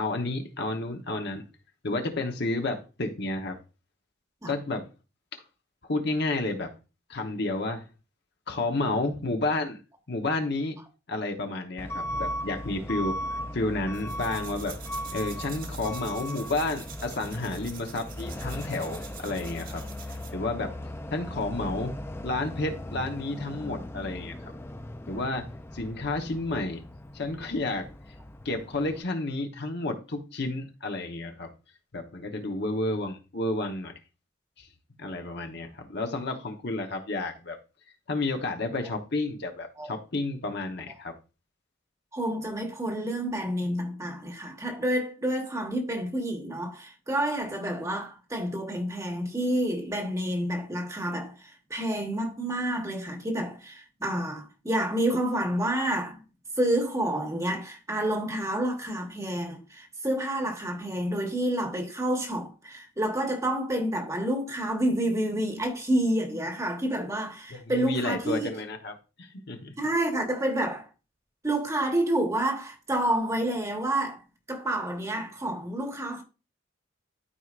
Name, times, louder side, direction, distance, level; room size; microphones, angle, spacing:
voice 1, 0.0-1.4 1.8-3.6 4.5-4.9 5.3-5.4 5.9-6.7 7.1-7.9 8.5-9.8 10.1-10.8 11.1-14.8 15.1-19.9 20.3-20.8 21.1-22.0 22.2-24.5 25.1-26.8 27.1-27.9 28.4-31.5 31.9-33.9 34.6-34.7 35.0-37.6 38.1-41.2 67.5-69.8, left 2 dB, 55° left, 1.0 m, -31 dB
Truck / Alarm, 11.8-29.0, left 1 dB, 10° left, 0.5 m, -38 dB
sound 1, 13.9-20.4, right 7 dB, 45° right, 1.2 m, -46 dB
voice 2, 42.1-56.2 56.6-68.5 69.8-70.9 71.4-74.2 74.5-76.2, right 1 dB, 15° right, 1.2 m, -29 dB
13.0 x 4.7 x 2.5 m
head